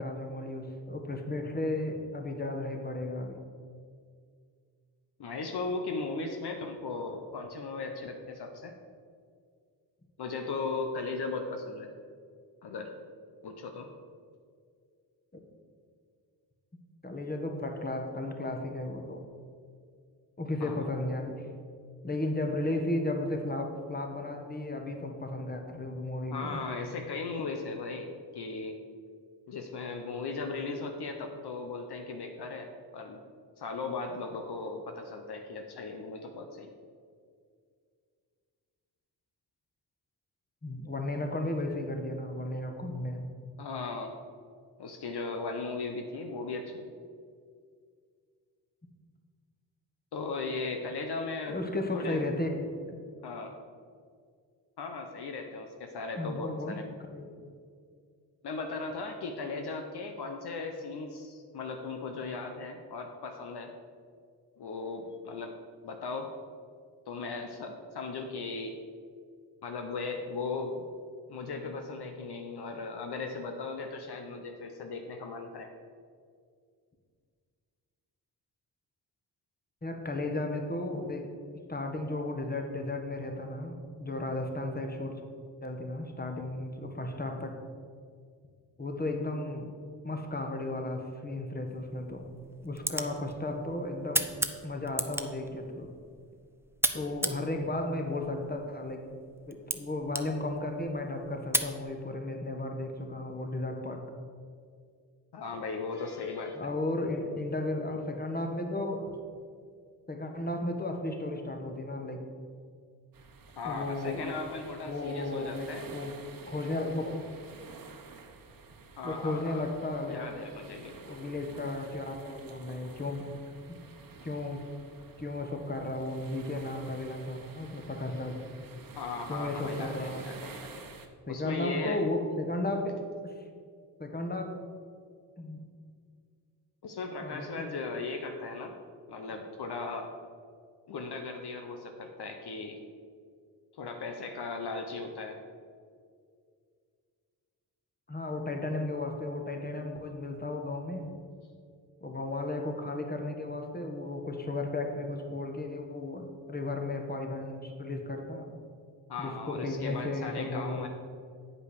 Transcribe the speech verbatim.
प्रश्न એટલે अभी याद नहीं पड़ेगा। महेश बाबू की मूवीज में तुमको कौन सी मूवी अच्छी लगती है सबसे? मुझे तो कलेजा बहुत पसंद है, अगर पूछो तो। कलेजा तो क्लास कल क्लासिक है वो तो, वो किसे हाँ। पसंद नहीं आती। लेकिन जब रिलीज हुई, जब उसे फ्लॉप फ्लॉप बना दी, अभी तुम पसंद कर रहे हो मूवी को। हाँ, ऐसे कई मूवीज है भाई कि जिसमें मूवी जब रिलीज होती है तब तो बोलते हैं कि बेकार है, पर सालों बाद लोगों को पता चलता है कि अच्छा ये मूवी तो बहुत सही है। वन नाइन अकाउंट भी वैसे ही कर दिया ना, वन नाइन अकाउंट ने। हाँ, उसकी जो वन मूवी भी थी वो भी अच्छी थी। तो ये कलेजा में उसके सब थोड़े। सही रहते। हाँ हाँ हाँ, सही रहते हैं उसके सारे हाँ, तो बोलो बहुत बोलो। सारे। मैं बता रहा था कि कलेजा के कौन से सीन्स मतलब तुमको जो याद है और पसंद है, वो मतलब बताओ, तो मैं स- समझूं कि मतलब वे वो मुझे भी पसंद है कि नहीं, और अगर ऐसे बताओगे तो शायद मुझे फिर से देखने का मन करे। यार कलेजा में तो देख, स्टार्टिंग जो वो डेजर्ट डेजर्ट में रहता ना, जो राजस्थान साइड शूट चलती ना स्टार्टिंग जो फर्स्ट हाफ तक, वो तो एकदम मस्त कॉमेडी वाला सीन्स रहते उसमें तो। उसका फर्स्ट हाफ तो एकदम मजा आता वो देख के तो। तो हर एक बात मैं बोल सकता था, लाइक वो वॉल्यूम कम करके मैं डब कर सकता मूवी पूरे में, इतने बार देख चुका हूँ वो डेजर्ट पार्ट। हाँ भाई, वो तो सही बात है। और इंटरवल और सेकंड हाफ में तो सेकंड हाफ में तो असली स्टोरी स्टार्ट होती ना, लाइक हाँ, सेकेंड वो हाफ में थोड़ा सीरियस हो वो जाता है। लाइक वो खोजने वो वो हाँ हाँ खोजने हाँ, लगता है, लाइक याद है मुझे भी। विलेज का क्या प्रॉब्लम है, क्यों क्यों क्यों ये सब कर रहा है, वो नदी के नाम वगैरह सब ऐसा करता है, हाँ क्यों हाँ ये हाँ, सब कर याद है रहा है। याद है। उसमें सेकंड हाफ ये तो वो सेकंड हाफ सेकंड हाफ उसमें हाँ प्रकाश बोलो। राज ये करता है ना, मतलब थोड़ा गुंडागर्दी और वो सब करता है कि थोड़ा पैसे का लालची होता है। हाँ वो टाइटेनियम के वास्ते, वो टाइटेनियम कुछ मिलता है वो गांव में, वो गांव वाले को खाली करने के वास्ते वो कुछ शुगर फैक्ट्री कुछ खोल के वो रिवर में पॉइजन रिलीज करता, हाँ, जिसको और इसके पीने बाद से सारे गांव सर्दी।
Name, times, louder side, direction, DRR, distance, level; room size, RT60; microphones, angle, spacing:
voice 1, 0.0-3.4 15.3-15.4 17.0-19.2 20.4-21.5 22.0-26.6 40.6-43.3 51.5-52.6 52.8-53.0 56.2-56.8 57.1-57.3 79.8-81.3 81.7-85.2 85.6-87.6 88.8-89.7 90.0-92.3 92.6-94.3 94.6-95.9 96.9-99.0 99.5-104.0 106.5-109.2 110.1-112.2 113.6-114.3 114.9-116.1 116.5-117.3 119.0-120.2 121.0-123.3 123.7-123.8 124.2-124.6 125.2-128.4 129.3-130.2 131.3-133.3 134.0-134.6 135.4-135.6 137.2-137.6 148.1-151.1 152.0-158.5 159.2-160.9, left 2 dB, 20° left, 4 dB, 1.5 m, -34 dB
voice 2, 5.2-8.8 10.2-11.9 12.6-12.9 13.4-13.9 20.6-20.9 26.3-28.8 29.5-33.2 33.6-36.7 43.6-44.1 44.8-46.9 50.1-51.6 51.9-52.2 53.2-53.5 54.8-56.8 58.4-63.7 64.6-65.5 65.8-66.3 67.1-68.8 69.6-70.8 71.3-75.7 105.3-106.7 113.6-115.8 119.0-119.6 120.1-121.0 129.0-130.8 131.3-132.0 136.8-138.7 139.1-140.1 140.9-142.8 143.8-145.4 159.1-160.9, left 4 dB, 65° left, 4 dB, 0.9 m, -37 dB
sound 1, 91.7-101.8, right 1 dB, 5° right, 0.7 m, -36 dB
sound 2, 113.1-131.1, right 4 dB, 50° right, 1.1 m, -50 dB
8.4 x 5.3 x 6.4 m, 2.1 s
supercardioid pair, 50°, 43 cm